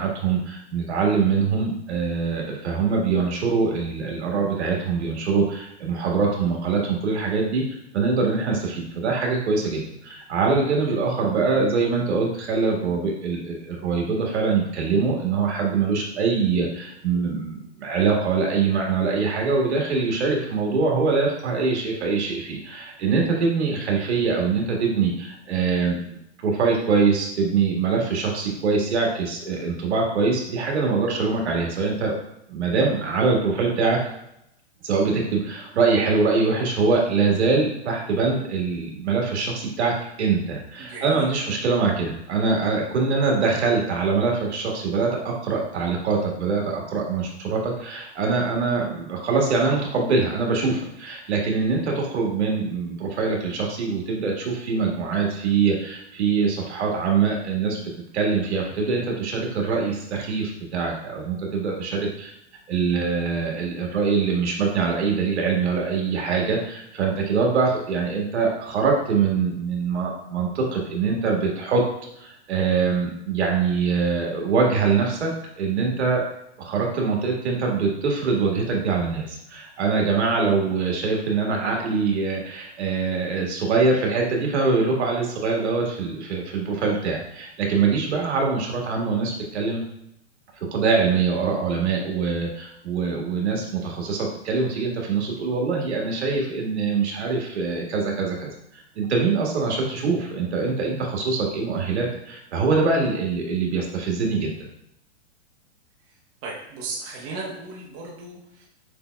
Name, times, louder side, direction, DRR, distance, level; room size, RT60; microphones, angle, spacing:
voice 1, 0.0-7.6 7.9-32.1 32.5-34.0 34.8-57.8 58.1-62.3 62.7-71.8 72.2-76.2 76.6-89.8 90.7-104.5, right 4 dB, 75° right, -1 dB, 1.5 m, -23 dB
voice 2, 40.8-41.3 106.4-108.7, right 3 dB, 25° right, -4 dB, 0.9 m, -36 dB
6.8 x 3.5 x 2.2 m, 0.77 s
hypercardioid pair, 165°, 34 cm